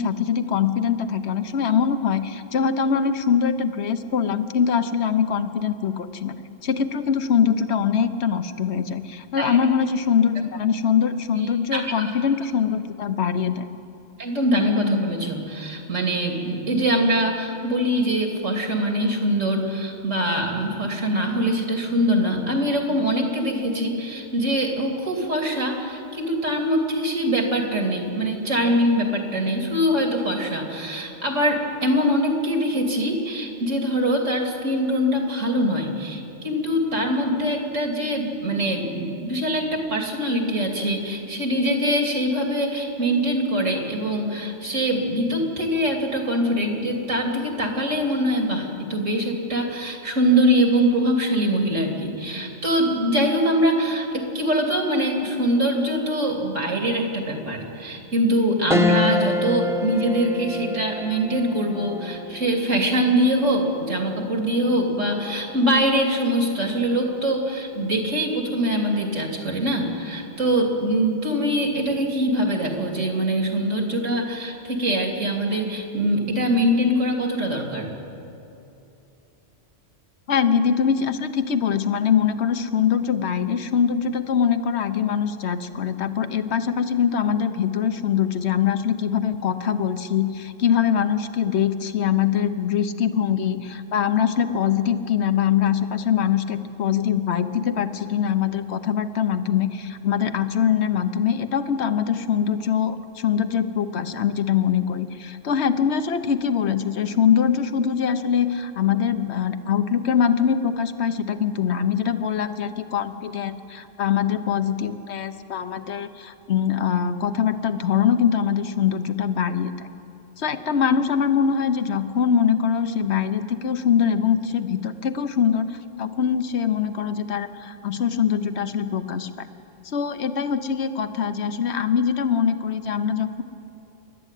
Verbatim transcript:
সাথে যদি কনফিডেন্টটা থাকে, অনেক সময় এমনও হয় যে হয়তো আমরা অনেক সুন্দর একটা ড্রেস পরলাম কিন্তু আসলে আমি কনফিডেন্ট ফিল করছি না, সেক্ষেত্রেও কিন্তু সৌন্দর্যটা অনেকটা নষ্ট হয়ে যায়। আর আমার মনে হয় যে সৌন্দর্য মানে সুন্দর সৌন্দর্য কনফিডেন্টও সৌন্দর্যটা বাড়িয়ে দেয়। একদম দামি কথা বলেছ। মানে এই যে আমরা বলি যে ফর্সা মানেই সুন্দর, বা ফর্সা না হলে সেটা সুন্দর না। আমি এরকম অনেককে দেখেছি যে ও খুব ফর্সা কিন্তু তার মধ্যে সেই ব্যাপারটা নেই, মানে চার্মিং ব্যাপারটা নেই, শুধু হয়তো ফর্সা। আবার এমন অনেককে দেখেছি যে ধরো তার স্কিন টোনটা ভালো নয় কিন্তু তার মধ্যে একটা যে মানে বিশাল একটা পার্সোনালিটি আছে, সে নিজেকে সেইভাবে মেনটেন করে এবং সে ভিতর থেকে এতটা কনফিডেন্ট যে তার দিকে তাকালেই মনে হয় বাহ এ তো বেশ একটা সুন্দরী এবং প্রভাবশালী মহিলা আর কি। তো যাই হোক, আমরা কি বলতো মানে সৌন্দর্য তো বাইরের একটা ব্যাপার, কিন্তু আমরা যত নিজেদেরকে সেটা মেনটেন করব, সে ফ্যাশন দিয়ে হোক, জামা কাপড় দিয়ে হোক, বা বাইরের সমস্ত, আসলে লোক তো দেখেই প্রথমে আমাদের জাজ করে না। তো উম, তুমি এটাকে কীভাবে দেখো যে মানে সৌন্দর্যটা থেকে আর কি আমাদের উম, এটা মেনটেন করা কতটা দরকার? হ্যাঁ দিদি, তুমি যে- আসলে ঠিকই বলেছো। মানে মনে করো সৌন্দর্য, বাইরের সৌন্দর্যটা তো মনে করো আগে মানুষ জাজ করে, তারপর এর পাশাপাশি কিন্তু আমাদের ভেতরের সৌন্দর্য, যে আমরা আসলে কিভাবে কথা বলছি, কিভাবে মানুষকে দেখছি, আমাদের দৃষ্টিভঙ্গি, বা আমরা আসলে পজিটিভ কিনা, বা আমরা আশেপাশের মানুষকে একটা পজিটিভ ভাইব দিতে পারছি কিনা আমাদের কথাবার্তার মাধ্যমে, আমাদের আচরণের মাধ্যমে, এটাও কিন্তু আমাদের সৌন্দর্য, সৌন্দর্যের প্রকাশ আমি যেটা মনে করি। তো হ্যাঁ, তুমি আসলে ঠিকই বলেছো যে সৌন্দর্য শুধু যে আসলে আমাদের আউটলুকের মাধ্যমে প্রকাশ পায় সেটা কিন্তু না। আমি যেটা বললাম যে আর কি কনফিডেন্ট, বা আমাদের পজিটিভনেস, বা আমাদের উম, আহ, কথাবার্তার ধরনও কিন্তু আমাদের সৌন্দর্যটা বাড়িয়ে দেয়। তো একটা মানুষ, আমার মনে হয় যে যখন মনে করো সে বাইরের থেকেও সুন্দর এবং সে ভিতর থেকেও সুন্দর, তখন সে মনে করো যে তার আসল সৌন্দর্যটা আসলে প্রকাশ পায়। তো এটাই হচ্ছে গিয়ে কথা, যে আসলে আমি যেটা মনে করি যে আমরা যখন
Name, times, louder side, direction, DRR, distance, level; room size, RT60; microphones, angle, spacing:
voice 1, 0.0-6.4 6.6-13.7 80.3-119.7 120.4-129.5 129.8-133.4, left 7 dB, 65° left, 11 dB, 1.2 m, -23 dB
voice 2, 11.7-12.0 14.2-77.9, equal, 80° right, 1 dB, 3.2 m, -23 dB
sound 1, 58.7-68.3 68.8-68.9 70.2-70.7, left 2 dB, ahead, 1.0 m, -30 dB
28.5 x 12.0 x 9.1 m, 2.7 s
omnidirectional pair, 1.3 m